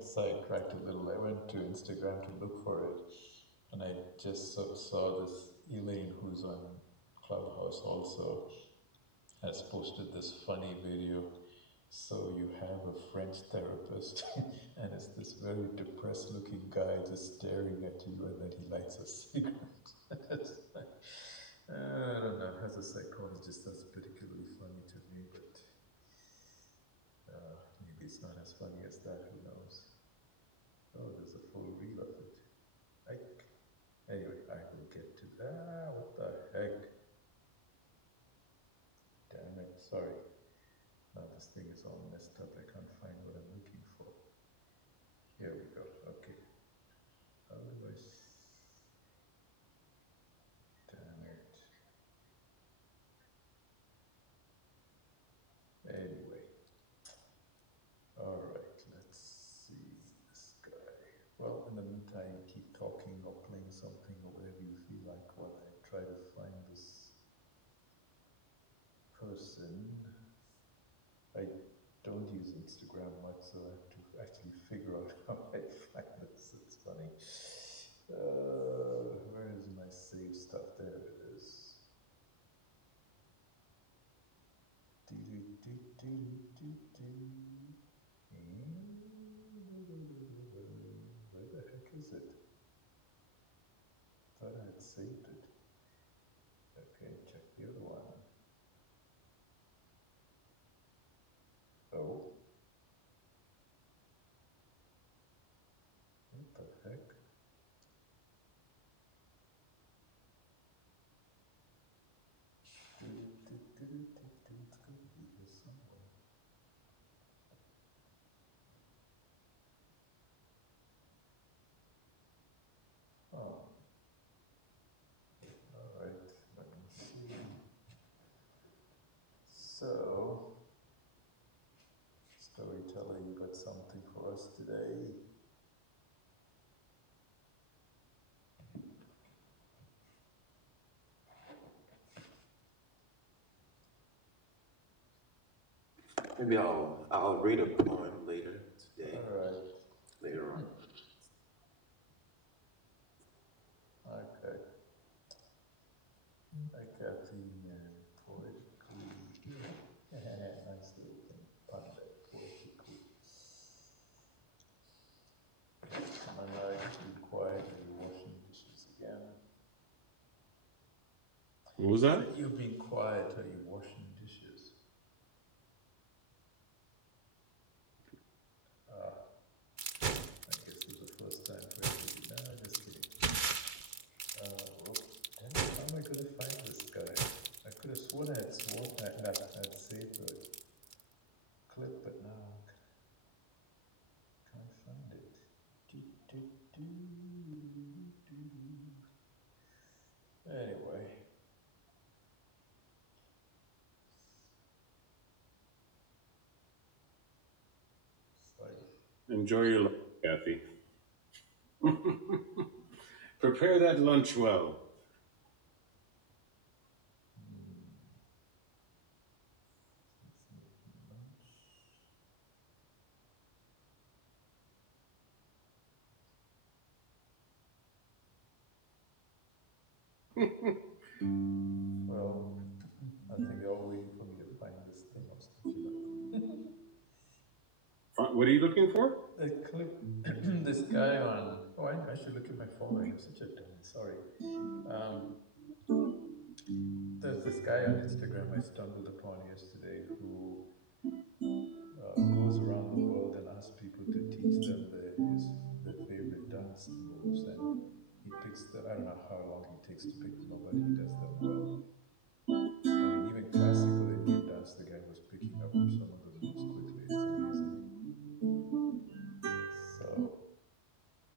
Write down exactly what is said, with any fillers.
So I cracked a little. I went to Instagram to look for it, and I just saw this Elaine, who's on Clubhouse also, has posted this funny video. So you have a French therapist, and it's this very depressed looking guy just staring at you, and then he lights a cigarette. I don't know, as a psychologist, that's particularly funny to me, but uh, maybe it's not as funny as that, who knows. Oh, there's a full reel of it. Like, anyway, I will get to that. What the heck? Damn it, sorry. Now this thing is all messed up. I can't find what I'm looking for. Here we go. Okay. How do I... Damn it. Anyway. Alright, let's see this guy. Well, in the meantime, keep talking or playing something or whatever you feel like while I try to find this person. I don't use Instagram much, so I have to actually figure out how I find this. It's funny. Uh, where is my save stuff? There it is. Do do do do do do. Where the heck is it? Thought I had saved it. Okay, check the other one. Oh. What the heck? It's got to be here somewhere. Oh. Alright, let me see. So, storyteller, you got something for us today? Maybe I'll I'll read a poem later today. All right. Later on. Okay. Hi, Kathy. Poetically. Nice little thing. Panda, poetically. Am I too quiet? Are you washing dishes again? What was that? You're being quiet. Are you washing dishes? Ah, I guess it was the first time for everybody. No, I'm just kidding. Uh, well, damn it, how am I going to find this guy? I could have sworn I had sworn I had, had saved the clip, but now I can't find it. Do, do, do, do, do. Anyway. Enjoy your lunch, Kathy. Prepare that lunch well. Well, I think they're all waiting for me to find this thing I was looking at. What are you looking for? The clip, this guy on, oh, I, I should look at my folder. I'm such a dummy, sorry. Um, there's this guy on Instagram I stumbled upon yesterday who uh, goes around the world and asks people to teach them their, his, their favorite dance moves, and he picks them. I don't know how long he takes to pick them up, but he does them well. I mean, even classical Indian dance, the guy was picking up some of the moves quickly. It's amazing. So,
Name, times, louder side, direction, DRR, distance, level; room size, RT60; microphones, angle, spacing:
voice 1, 0.0-3.4 3.7-6.8 7.2-8.7 9.3-19.5 19.8-25.7 26.0-26.7 27.3-29.8 30.9-32.3 33.1-33.2 34.1-36.7 39.3-40.2 41.1-44.1 45.4-46.5 47.5-48.7 50.9-51.7 55.8-56.4 57.0-57.2 58.2-67.1 69.1-70.2 71.3-71.5 72.0-81.8 85.1-87.7 88.3-92.2 94.4-95.4 96.7-98.2 101.9-102.2 106.3-107.0 112.6-116.1 123.3-123.6 125.4-127.6 127.9-128.3 129.5-130.5 132.3-135.2 138.6-139.3 140.0-140.2 141.3-141.6 141.9-142.4 149.0-149.8 150.3-150.7 154.0-154.6 156.5-159.8 160.1-161.4 161.7-163.9 164.8-165.2 165.8-169.4 171.7-171.8 172.2-174.7 178.9-179.2 180.5-183.5 184.3-185.0 185.4-187.2 187.6-190.4 191.7-192.8 194.5-195.4 195.9-196.5 196.7-199.1 199.7-199.8 200.4-201.2 204.3-204.4 208.4-209.0 217.4-218.1 220.2-220.6 220.9-222.0 232.1-232.4 232.8-235.4 235.7-235.9 236.3-236.6 237.3-237.4 239.4-239.9 240.2-245.3 247.2-250.6 251.9-255.5 255.8-257.7 258.2-261.7 263.0-267.7 269.7-270.3, right 1 dB, 25° left, 2 dB, 6.3 m, -44 dB
voice 2, 146.2-149.2 150.2-150.6, right 2 dB, 65° right, -1 dB, 4.8 m, -34 dB
voice 3, 171.8-172.2 209.3-209.9 210.2-210.6 211.8-214.8 230.4-230.8 231.0-232.7 233.2-233.6 235.6-236.3 238.2-239.2 240.0-240.1 240.9-241.1 242.9-243.1 244.4-244.9 245.2-245.3 245.9-247.6 247.9-248.0 250.2-250.4 251.0-253.4 254.1-254.8 255.2-255.8 256.2-257.9 258.3-258.5 259.0-259.1 260.0-261.8 262.5-264.6 265.5-266.0 266.4-270.3, right 6 dB, 85° right, 10 dB, 1.5 m, -33 dB
sound 1, 179.8-191.0, right 5 dB, 45° right, 1.2 m, -39 dB
27.0 x 21.5 x 5.3 m, 0.70 s
omnidirectional pair, 1.2 m